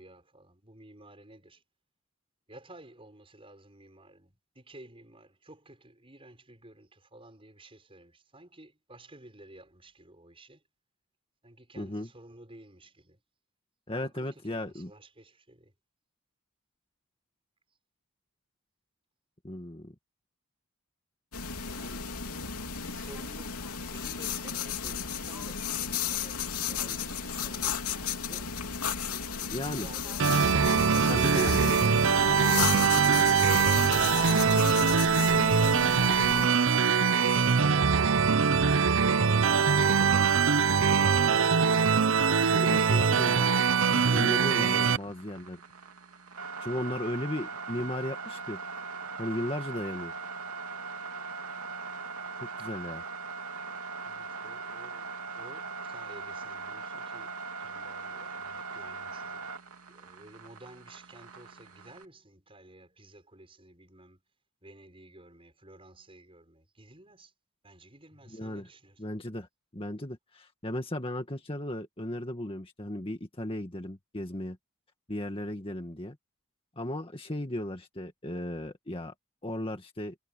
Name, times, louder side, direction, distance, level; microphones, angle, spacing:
voice 1, 0.0-1.6 2.5-10.6 11.4-13.2 13.9-15.7 21.7-27.9 28.3-28.7 29.1-31.6 37.0-41.2 42.3-43.0 46.7-47.0 52.4-52.7 54.0-59.5 59.9-64.2 64.6-67.3 67.6-69.0 75.3-75.4, right 1 dB, 25° right, 5.9 m, -53 dB
voice 2, 11.8-12.1 13.9-14.9 19.4-19.9 29.5-29.9 31.1-31.8 42.5-43.5 43.9-45.6 46.6-48.6 49.2-50.2 52.4-53.0 68.3-68.7 69.0-69.5 69.7-74.6 75.1-76.2 76.8-79.1 79.4-80.2, left 1 dB, 25° left, 2.0 m, -35 dB
sound 1, 21.3-36.5, left 7 dB, 85° left, 3.1 m, -34 dB
sound 2, 30.2-45.0, right 5 dB, 60° right, 0.7 m, -23 dB
sound 3, 44.5-62.0, right 4 dB, 90° right, 3.0 m, -40 dB
head